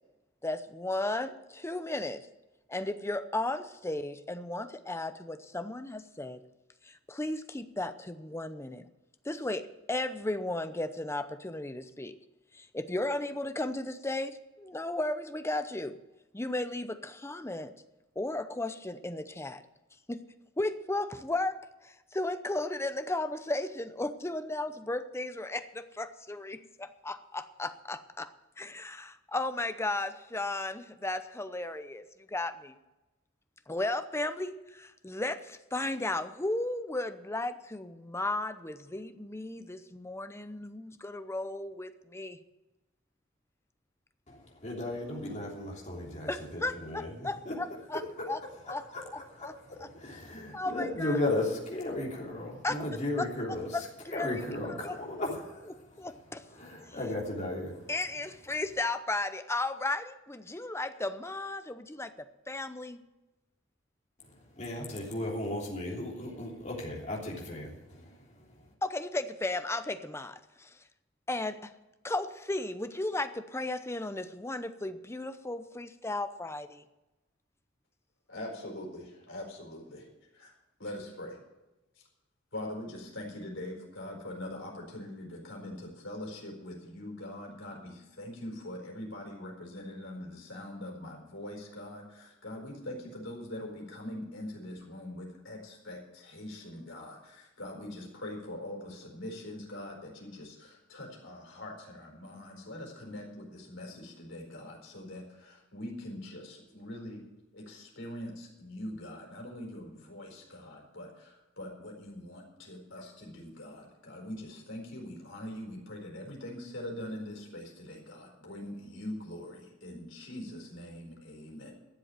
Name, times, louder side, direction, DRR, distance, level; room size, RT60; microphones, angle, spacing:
voice 1, 0.4-2.3 2.7-6.4 6.8-8.9 9.2-12.1 12.5-16.0 16.3-17.7 18.2-19.6 20.1-20.2 20.6-28.3 28.6-32.7 33.7-42.4 46.3-48.0 48.3-48.4 48.7-48.8 49.4-49.5 50.5-51.2 52.6-52.8 53.2-53.3 53.7-54.4 54.8-55.0 56.0-56.4 57.9-62.1 62.5-63.0 68.8-70.8 71.3-71.7 72.0-76.8, left 2 dB, 15° left, 11 dB, 0.7 m, -35 dB
voice 2, 44.3-47.5 47.9-48.3 48.6-57.9 64.2-68.7, left 1 dB, 35° left, -3 dB, 3.3 m, -36 dB
voice 3, 78.3-80.5 80.8-81.4 81.9-82.0 82.5-107.2 107.5-121.7, left 1 dB, 65° left, 0 dB, 4.6 m, -43 dB
12.5 x 7.5 x 9.1 m, 1.0 s
head